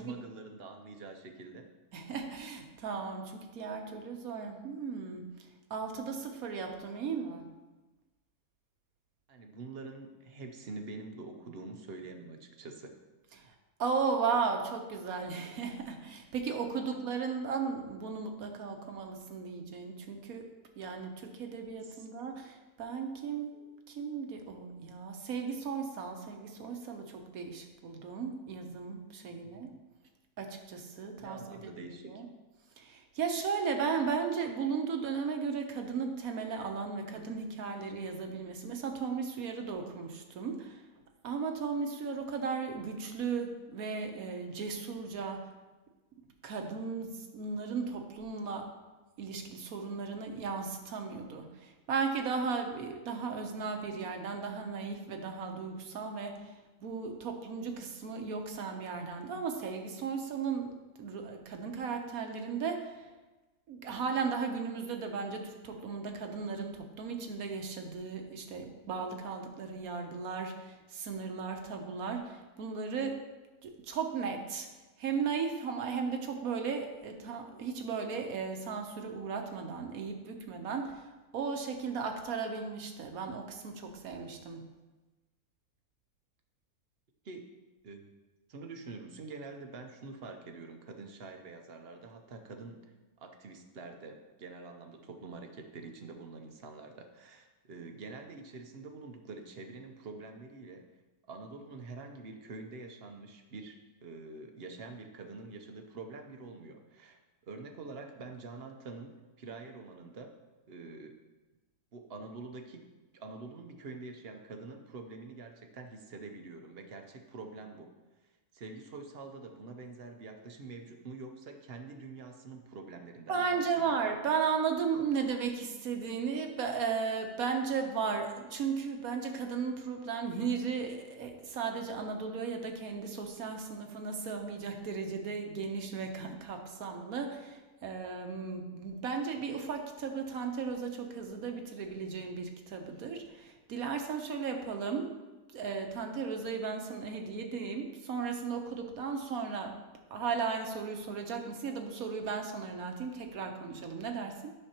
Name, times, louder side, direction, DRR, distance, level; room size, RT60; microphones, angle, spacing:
voice 1, 0.0-1.7 9.3-13.0 16.8-16.9 21.8-22.1 29.3-29.6 31.2-32.2 87.2-87.5 87.8-88.1 88.5-92.9 93.2-100.9 101.3-110.3 110.7-111.1 111.9-112.9 113.1-117.9 118.5-124.0, right 3 dB, 50° right, 5 dB, 0.8 m, -46 dB
voice 2, 1.9-5.2 5.7-7.5 13.4-13.5 13.8-20.4 20.8-29.7 30.4-31.7 32.1-32.3 32.8-40.8 41.2-45.5 46.4-48.7 49.2-60.7 61.0-63.0 63.7-73.2 73.6-74.7 75.0-81.0 81.3-84.7 123.3-145.1 145.5-149.7 150.1-154.5, right 5 dB, 75° right, 4 dB, 1.3 m, -35 dB
10.0 x 6.3 x 2.9 m, 1.2 s
omnidirectional pair, 1.6 m